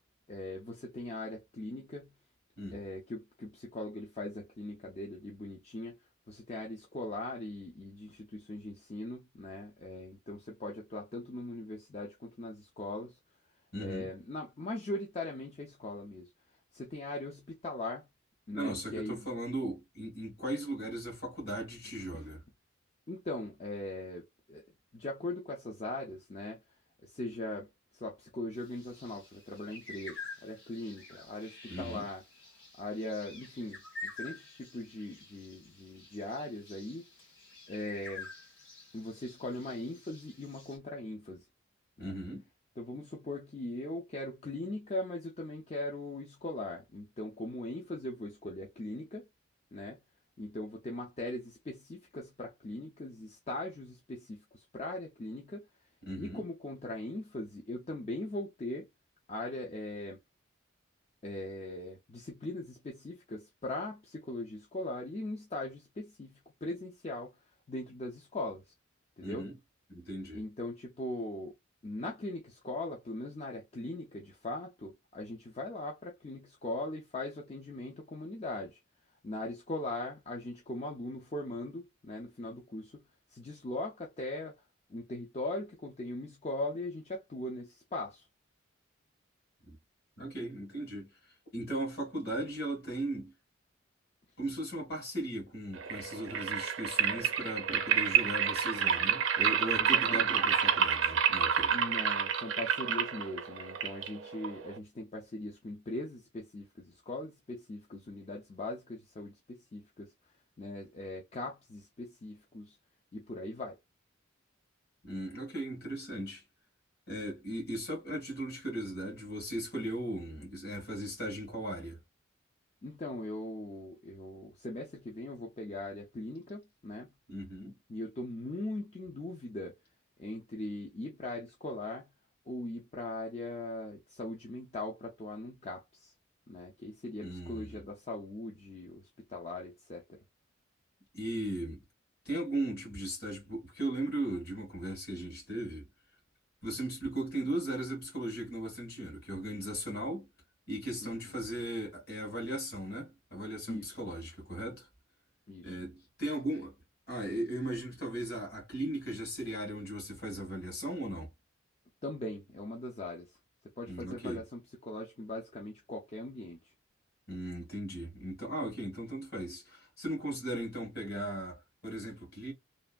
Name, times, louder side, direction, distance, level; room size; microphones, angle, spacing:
voice 1, 0.3-2.1 2.7-6.0 6.3-13.2 13.8-16.3 16.7-18.1 18.5-19.3 22.1-22.3 23.1-24.6 24.9-26.6 27.0-32.2 32.8-37.3 37.7-38.3 38.9-41.5 42.0-42.2 42.8-49.3 49.7-50.0 50.4-55.7 56.2-58.9 59.3-60.2 61.2-67.3 67.7-68.6 69.2-69.5 70.3-71.5 71.8-78.8 79.2-83.0 83.3-84.5 84.9-88.3 99.8-100.3 101.7-110.1 110.6-112.8 113.1-113.8 122.8-127.1 127.9-129.8 130.2-132.1 132.5-136.1 136.5-140.2 151.0-151.3 153.7-154.0 155.5-155.8 162.0-163.4 163.8-166.7, left 2 dB, 30° left, 0.5 m, -40 dB
voice 2, 13.7-14.1 18.5-22.4 31.7-32.1 42.0-42.5 56.0-56.4 69.2-69.6 69.9-70.4 89.6-89.8 90.2-91.1 91.5-93.3 94.4-101.7 115.0-116.4 117.1-122.0 127.3-127.7 137.2-137.8 141.1-141.8 142.2-145.9 146.6-150.3 150.7-154.9 155.6-156.8 157.1-161.3 163.9-164.4 167.3-172.5, right 1 dB, 50° left, 1.8 m, -37 dB
sound 1, 28.5-40.8, left 3 dB, 70° left, 1.8 m, -49 dB
Rain stick, 95.8-104.8, right 8 dB, 75° right, 0.6 m, -29 dB
3.2 x 2.5 x 2.3 m
head